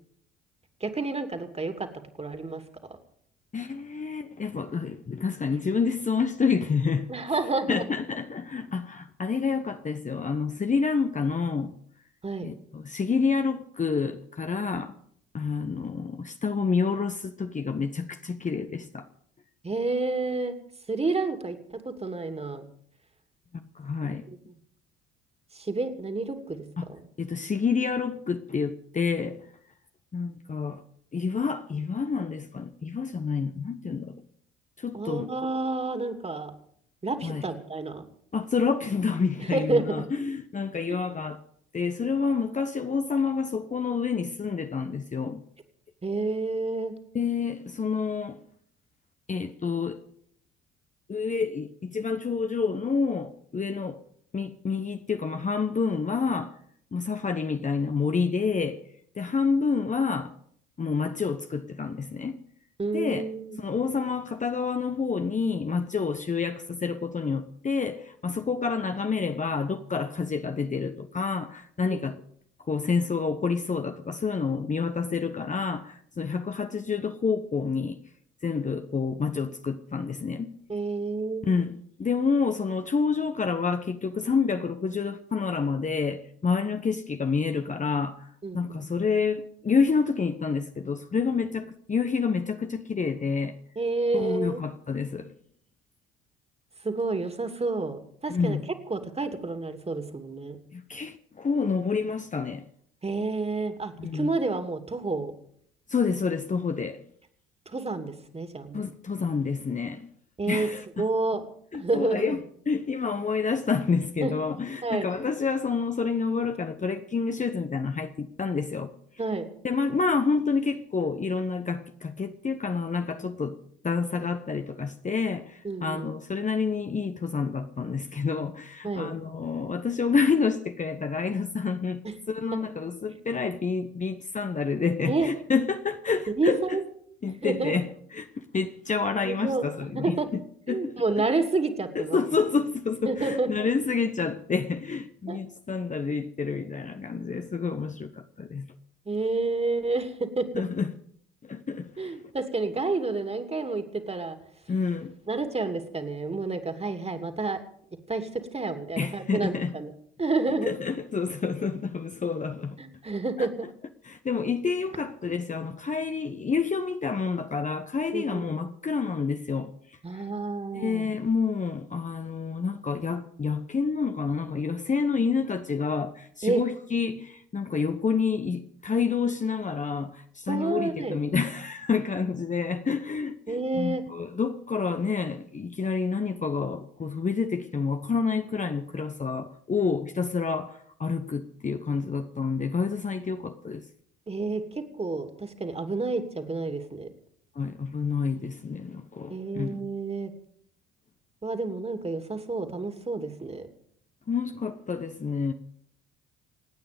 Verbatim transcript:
逆になんかどっか良かったところありますか？えー、やっぱ、うん確かに自分で質問しといてあ、あれが良かったですよ。あの、スリランカの、はい。えっと、シギリアロックから、あの、下を見下ろす時がめちゃくちゃ綺麗でした。へえ、スリランカ行ったことないな。なんか、はい。しべ、何ロックですあ、か？えっと、シギリアロックって言って、なんか、岩、岩なんですかね。岩じゃないの。なんて言うんだろう。ちょっと、ああー、なんか、ラピュタはい。みたいな。あ、そう、ラピュタみたいな、なんか岩があって、それは昔王様がそこの上に住んでたんですよ。へえ、で、その、えっと、上、一番頂上の上のみ右っていうか、まあ、半分はもうサファリみたいな森で、で、半分はもう町を作ってたんですね。うで、そーん。の王様は片側の方に町を集約させることによって、まあ、そこから眺めれば、どっから火事が出てるとか、何かこう戦争が起こりそうだとか、そういうのを見渡せるから、そのひゃくはちじゅうど方向に全部こう町を作ったんですね。へえ、うん。でも、その頂上からは結局さんびゃくろくじゅうどパノラマで周りの景色が見えるから、うん。なんかそれ、夕日の時に行ったんですけど、それがめちゃく、夕日がめちゃくちゃ綺麗で、へ超良かえ、ったです。すごい良さそう。確かにうん。結構高いところにありそうですもんね。いや結構登りましたね。へえ、あ、行くまうん。ではもう徒歩、そうです、そうです、徒歩で。登山ですね、じゃあとも登山ですね。う。えー、すごそうだよ。ー。今思い出したんですけど、なんかはい、私はその、それに登るからトレッキングシューズみたいなの入って行ったんですよ。はい。で、ま、まあ、本当に結構いろんな崖、崖っていうかな、なんかちょっと段差があったりとかして、うんうあの、それなりにいい登山だったんですけど、ん。はあい。の、私をガイドしてくれたガイドさん、普通のなんか薄っぺらいビー、ビーチサンダルで え、お兄さん。行ってて、めっちゃ笑いました、すごい。それに。もう慣れすぎちゃってます。そうそうそうそうそう、慣れすぎちゃって、ビーチサンダルで行ってるみたいな感じですごい面白かったです。えー、確かにガイドで何回も行ってたらうん。慣れちゃうんですかね。もうなんか、はいはい、またいっぱい人来たよみたいな感じなんですかね。そうそうそう、多分そうだと。でも、いてよかったですよ。あの、帰り、夕日を見たもんだから、帰りがもううん。真っ暗なんですよ。あで、あ、もう、あの、なんか、や、野犬なのかななんか、野生の犬たちがよん、ごえ、ひき、なんか横にい帯同しながら、下に降りていくみたいな感じで、えなんか、ー、どっからね、いきなり何かがこう飛び出てきてもわからないくらいの暗さをひたすら歩くっていう感じだったので、ガイドさんいてよかったです。えー、結構確かに危ないっちゃ危ないですね。はい、危ないですね、なんか。えうん。ー、わ、でもなんか良さそう、楽しそうですね。楽しかったですね。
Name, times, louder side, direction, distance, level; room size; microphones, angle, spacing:
voice 1, 0.8-1.9 2.2-2.6 7.1-7.9 12.2-12.5 19.6-20.6 20.9-21.6 21.8-22.7 24.0-24.5 25.5-27.0 34.9-36.5 37.0-38.1 39.4-40.1 40.9-41.0 46.0-46.9 62.8-63.6 71.9-72.0 80.7-81.5 88.4-89.0 93.8-94.6 96.8-98.6 98.9-100.6 103.0-105.3 107.7-108.8 110.4-110.7 111.0-111.4 111.7-112.4 114.2-114.3 114.8-115.1 119.2-119.5 125.6-126.1 128.8-129.1 132.0-132.2 133.1-133.2 135.1-135.3 136.4-136.8 137.4-137.8 139.2-139.6 139.9-140.3 140.7-142.2 143.0-143.7 145.3-145.4 149.0-150.5 152.0-154.4 155.3-157.6 158.1-159.9 160.2-160.7 162.8-163.7 168.1-168.5 170.0-171.1 176.4-176.6 180.5-181.2 183.5-184.0 194.3-197.1 199.3-200.3 201.4-203.7, right 3 dB, 20° right, 2.8 m, -29 dB
voice 2, 3.5-7.1 7.7-11.7 12.4-15.0 15.3-19.0 23.5-24.3 26.8-26.9 27.2-29.5 30.1-30.8 31.1-34.2 34.8-35.3 37.2-37.4 38.3-41.4 41.7-45.4 47.1-48.4 49.3-50.0 51.1-54.0 54.3-56.5 56.9-58.8 59.2-60.3 60.8-62.4 62.9-63.3 63.6-72.2 72.7-78.0 78.4-80.5 81.4-93.5 94.1-95.3 98.3-98.6 100.7-102.7 104.0-104.3 105.9-107.0 108.7-110.1 110.5-110.8 111.7-112.4 112.7-118.9 119.6-123.6 123.8-132.0 132.3-136.6 137.2-137.9 138.1-140.4 140.7-140.9 141.9-148.7 150.5-150.9 151.4-152.2 154.7-155.1 159.0-159.7 160.7-162.8 163.4-163.5 164.0-169.7 170.1-170.2 170.7-193.8 197.5-199.8 204.3-205.5, left 5 dB, 25° left, 1.1 m, -28 dB
28.0 x 9.3 x 5.2 m
hypercardioid pair, 55°, 29 cm